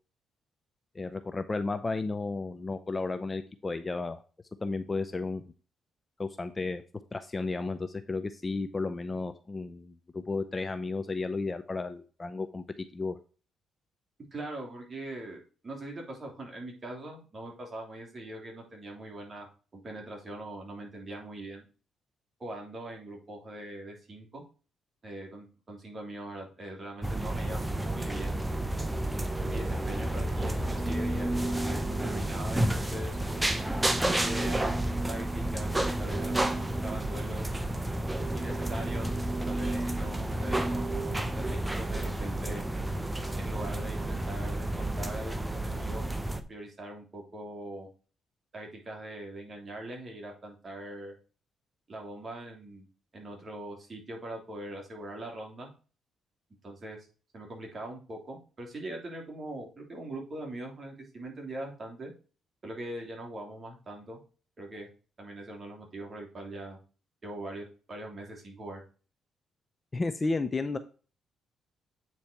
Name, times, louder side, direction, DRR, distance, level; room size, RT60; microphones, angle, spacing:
voice 1, 0.9-4.2 4.6-5.4 6.2-6.8 7.1-12.6 12.9-13.2 69.9-70.8, left 3 dB, 25° left, 10 dB, 0.6 m, -33 dB
voice 2, 14.3-19.5 19.7-21.6 22.4-24.4 25.0-28.3 29.4-33.5 34.2-37.4 38.3-39.1 39.5-42.6 43.4-46.0 46.5-47.9 48.5-51.1 51.9-52.9 53.1-55.7 56.6-57.0 57.3-62.1 62.6-64.2 64.6-64.9 65.2-66.8 67.2-68.8, right 1 dB, 35° right, 1 dB, 3.3 m, -42 dB
sound 1, 27.0-46.4, right 1 dB, 10° right, 0.8 m, -30 dB
8.7 x 4.3 x 4.5 m, 0.36 s
cardioid pair, 90°, 0 cm